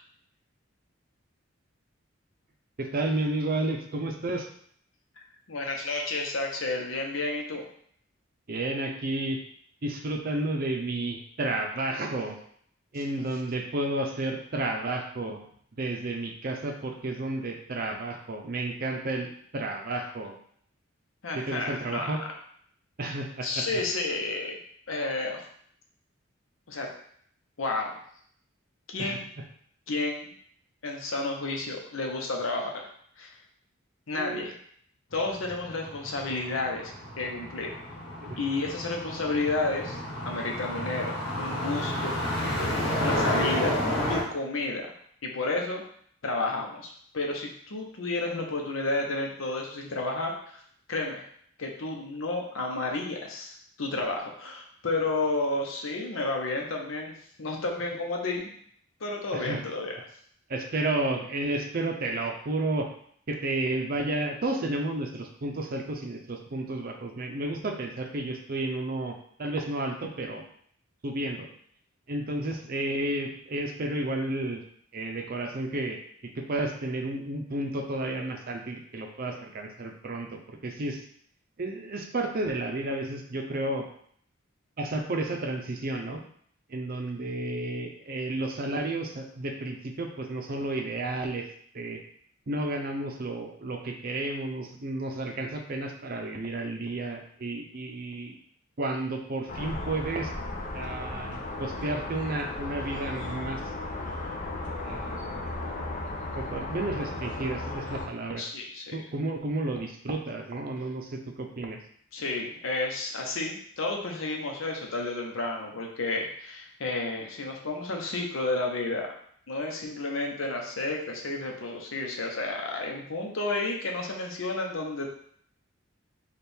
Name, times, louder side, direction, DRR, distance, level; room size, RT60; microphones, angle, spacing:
voice 1, 2.8-4.5 8.5-9.4 9.8-12.4 12.9-15.4 15.8-20.3 21.3-22.2 23.0-23.8 29.0-29.2 34.1-34.5 38.2-38.4 59.3-59.6 60.5-62.9 63.3-70.4 71.0-71.5 72.1-74.6 74.9-76.0 76.3-81.0 81.6-83.9 84.8-86.2 86.7-91.5 91.7-92.0 92.5-98.3 98.8-100.3 100.7-103.6 104.8-105.7 106.4-108.4 108.9-111.8, right 2 dB, 45° right, 3 dB, 0.6 m, -32 dB
voice 2, 5.5-7.6 21.2-22.1 23.0-23.1 23.4-24.5 24.9-25.4 26.7-26.9 27.6-27.9 28.9-29.3 29.9-30.2 30.8-32.7 33.2-33.3 34.1-34.5 35.1-37.7 38.4-40.0 40.2-42.1 43.0-43.8 44.1-44.9 45.2-45.8 46.2-50.6 50.9-51.2 51.6-57.1 57.4-58.5 59.0-59.9 108.4-108.9 112.1-119.1 119.5-125.1, left 2 dB, 80° left, 1 dB, 0.8 m, -31 dB
sound 1, 35.1-44.2, left 1 dB, 60° left, 1.6 m, -31 dB
sound 2, 99.5-108.1, left 2 dB, 40° left, 0.5 m, -35 dB
4.4 x 2.4 x 3.4 m, 0.62 s
head